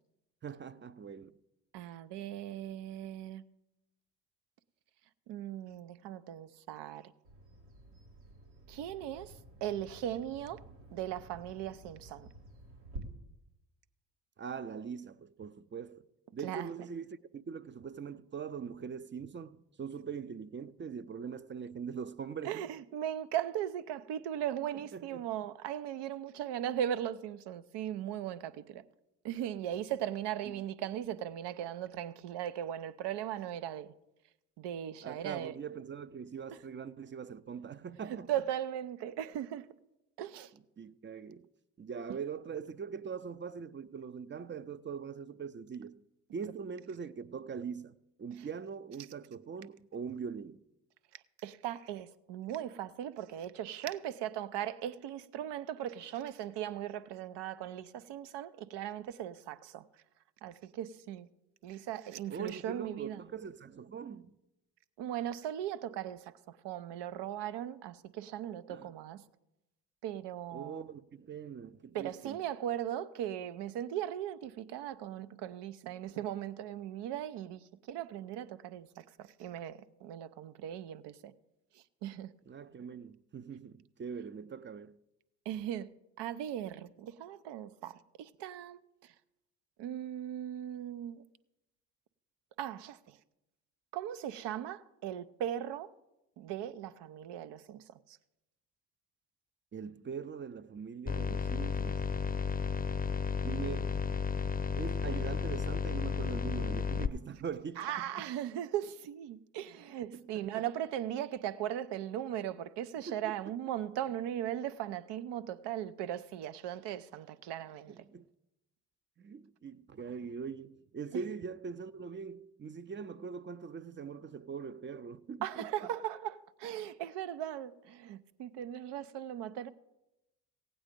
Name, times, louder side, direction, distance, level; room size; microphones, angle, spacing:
voice 1, 0.4-1.4 14.4-22.7 24.9-25.3 30.5-30.6 35.0-38.3 40.8-41.5 41.8-46.0 46.3-50.6 62.3-64.4 68.7-68.9 70.5-72.4 82.5-85.0 99.7-102.1 103.4-104.0 104.7-108.3 110.1-110.6 113.1-113.2 117.9-118.3 119.2-125.9, right 6 dB, 25° right, 0.6 m, -42 dB
voice 2, 1.7-3.4 5.3-7.1 8.7-10.6 10.9-12.3 16.4-16.7 22.4-28.8 29.2-33.9 34.6-35.5 38.1-39.7 40.2-40.5 51.1-59.8 60.4-61.3 61.6-63.2 65.0-69.2 70.0-70.9 71.9-81.3 81.7-82.3 85.5-85.9 86.2-89.1 89.8-91.2 92.6-93.2 93.9-95.9 96.4-98.2 107.8-118.0 121.1-121.2 125.4-129.7, right 11 dB, 65° right, 0.8 m, -38 dB
Bird vocalization bird call bird song, 7.2-13.0, right 1 dB, 80° right, 2.7 m, -52 dB
sound 1, 101.1-107.1, left 6 dB, 20° left, 0.7 m, -33 dB
16.0 x 8.7 x 5.2 m
hypercardioid pair, 60°, 45 cm